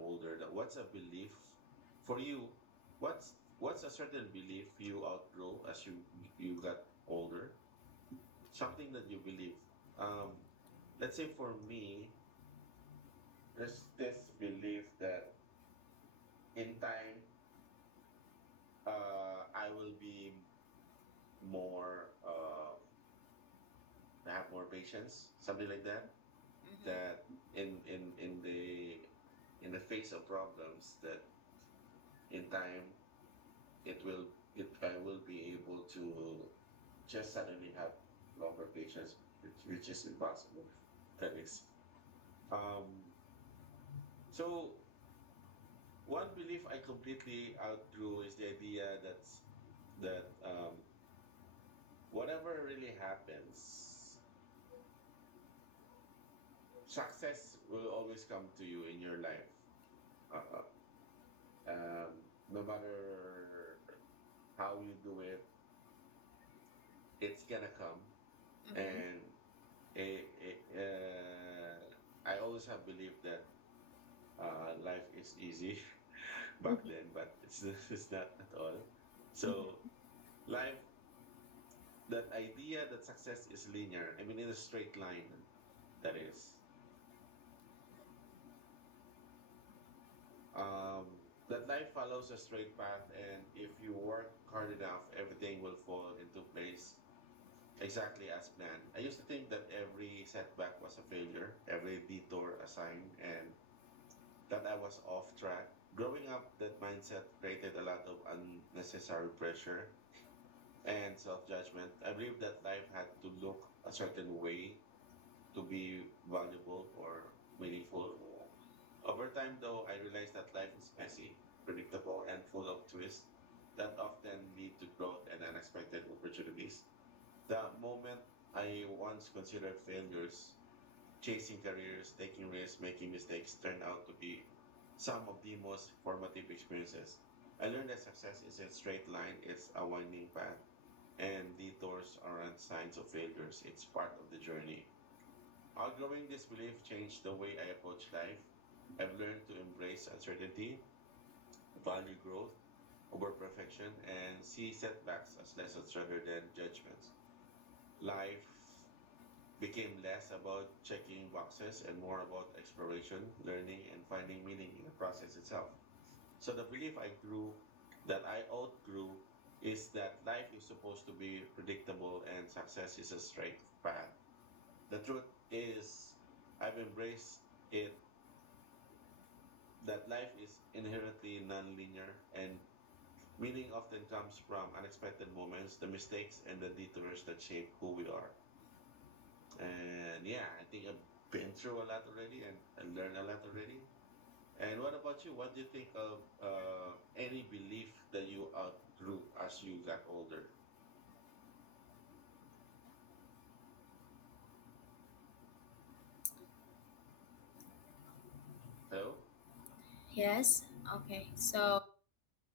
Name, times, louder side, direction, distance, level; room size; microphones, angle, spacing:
voice 1, 0.0-1.5 2.0-2.6 3.0-3.3 3.6-7.5 8.1-8.2 8.5-9.5 9.9-10.5 11.0-12.1 13.5-15.3 16.5-17.3 18.8-20.5 21.4-22.8 24.2-26.1 26.8-29.1 29.6-31.2 32.3-33.0 33.8-36.5 37.1-37.9 38.4-39.1 39.4-40.7 41.2-41.6 42.5-43.1 44.3-44.8 46.1-49.4 50.0-50.8 52.1-54.2 56.9-59.4 60.3-60.7 61.6-64.0 64.6-65.4 67.2-68.1 68.7-69.4 69.9-72.0 72.2-73.4 74.4-78.8 79.3-79.8 80.5-80.8 82.1-85.5 86.0-86.6 90.5-97.0 97.8-103.5 104.5-110.2 110.8-114.8 115.5-117.3 117.6-118.5 119.0-121.3 121.7-123.2 123.8-126.8 127.5-128.2 128.5-130.5 131.2-134.4 135.0-137.2 137.6-140.6 141.2-144.8 145.7-148.4 148.9-150.8 151.7-152.5 153.1-157.1 158.0-158.8 159.6-165.7 166.1-166.2 166.4-167.6 168.0-169.2 169.6-174.1 174.9-176.1 176.6-177.4 177.7-177.9 179.8-182.6 183.4-188.3 189.5-193.9 194.5-200.5 208.9-209.2, right 2 dB, 90° right, 4.3 m, -46 dB
voice 2, 210.1-211.8, left 8 dB, 75° left, 1.3 m, -35 dB
13.0 x 7.7 x 7.5 m
omnidirectional pair, 1.2 m